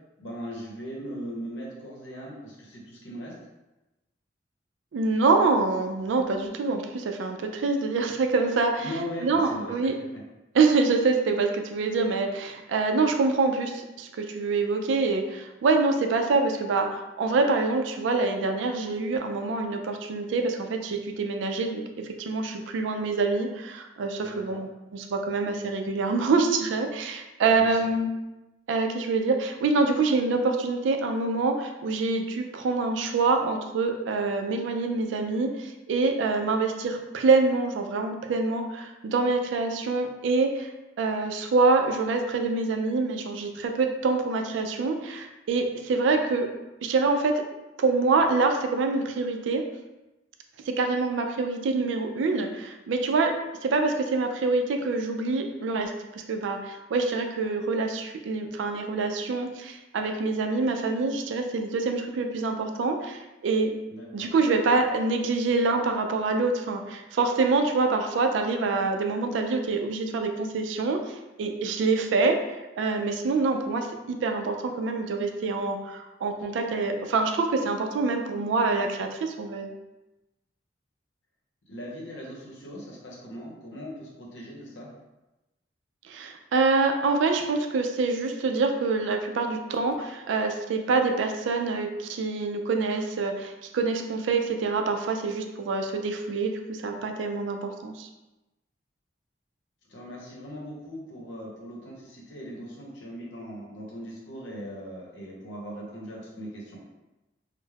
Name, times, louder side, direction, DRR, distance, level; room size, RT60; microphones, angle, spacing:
voice 1, 0.2-3.3 8.8-9.9 24.2-24.6 27.5-27.8 63.9-64.3 81.7-84.9 99.8-106.8, equal, 70° left, -3 dB, 0.7 m, -39 dB
voice 2, 4.9-8.8 9.2-10.0 10.5-28.1 28.7-40.7 41.0-46.5 46.8-47.4 47.8-49.6 50.7-53.3 53.6-55.9 56.3-63.7 64.1-72.4 72.8-79.7 86.1-98.1, right 3 dB, 80° right, 5 dB, 0.3 m, -26 dB
2.3 x 2.0 x 3.2 m, 1.0 s
head